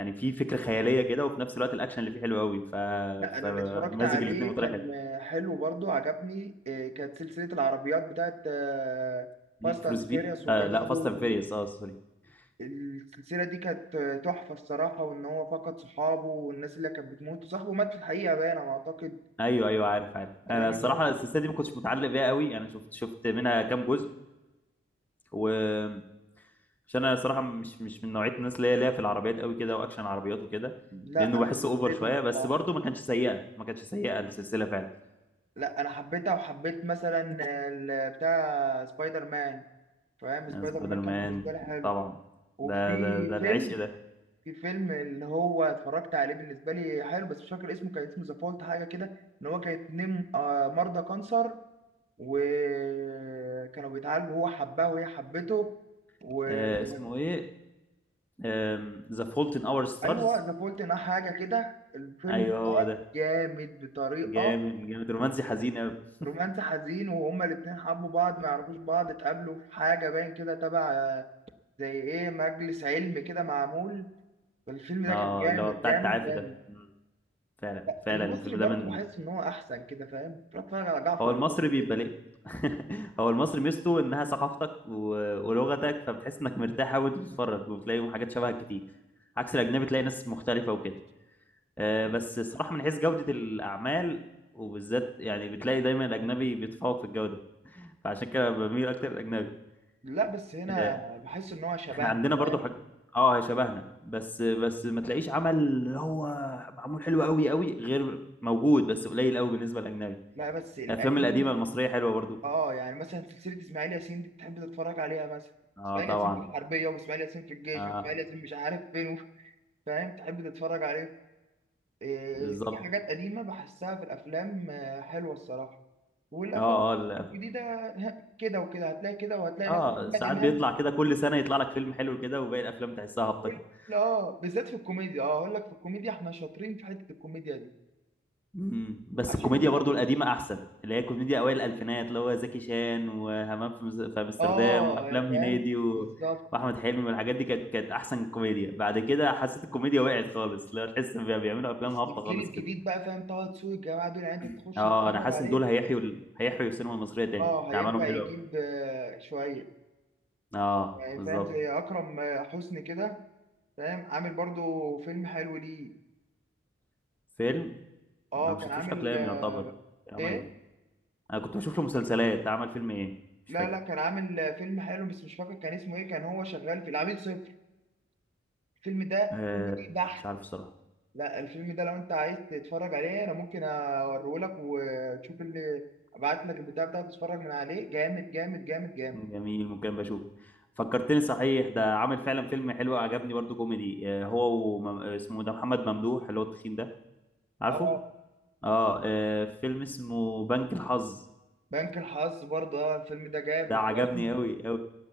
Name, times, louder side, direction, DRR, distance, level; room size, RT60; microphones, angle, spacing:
voice 1, 0.0-4.8 9.6-11.9 19.4-24.1 25.3-26.0 26.9-30.7 31.2-34.9 40.5-41.4 41.8-42.2 42.6-43.9 56.5-57.4 58.4-60.3 62.3-62.9 64.3-66.0 75.1-76.4 76.7-76.8 77.6-79.0 81.2-82.1 82.4-88.8 89.4-90.9 91.8-94.2 94.5-97.4 97.7-99.5 100.7-101.0 101.9-102.7 103.1-110.2 110.9-112.4 115.8-116.4 117.7-118.1 122.4-122.8 126.5-127.3 129.7-133.4 138.5-146.1 146.5-152.4 154.4-158.3 160.5-161.5 167.4-167.7 168.4-168.6 169.0-169.6 170.1-170.5 171.3-173.1 179.3-179.8 180.2-180.7 189.1-190.2 190.8-196.9 197.6-197.9 198.6-201.2 203.7-204.8, left 1 dB, 10° left, 6 dB, 0.6 m, -29 dB
voice 2, 3.2-9.3 9.6-11.4 12.6-19.2 20.5-21.0 30.9-31.5 31.8-32.5 35.6-39.6 40.2-41.9 42.6-43.7 44.5-49.1 49.4-51.6 52.2-55.7 56.2-57.0 60.0-62.8 63.1-64.5 66.2-71.3 71.8-74.1 74.7-76.5 77.9-81.4 92.0-92.2 100.0-102.6 110.4-111.4 112.4-115.4 115.9-119.2 119.9-121.1 122.0-125.7 126.3-126.8 127.2-130.6 133.4-133.5 133.9-137.0 137.2-137.7 139.3-139.6 144.4-145.6 145.9-146.4 152.1-155.6 157.4-159.7 160.9-163.2 163.8-165.9 168.3-169.7 170.2-170.5 173.5-177.4 178.8-180.2 181.1-185.9 186.1-189.2 197.7-198.0 201.7-204.4, right 3 dB, 30° right, 7 dB, 0.8 m, -32 dB
13.5 x 9.1 x 8.3 m, 1.1 s
head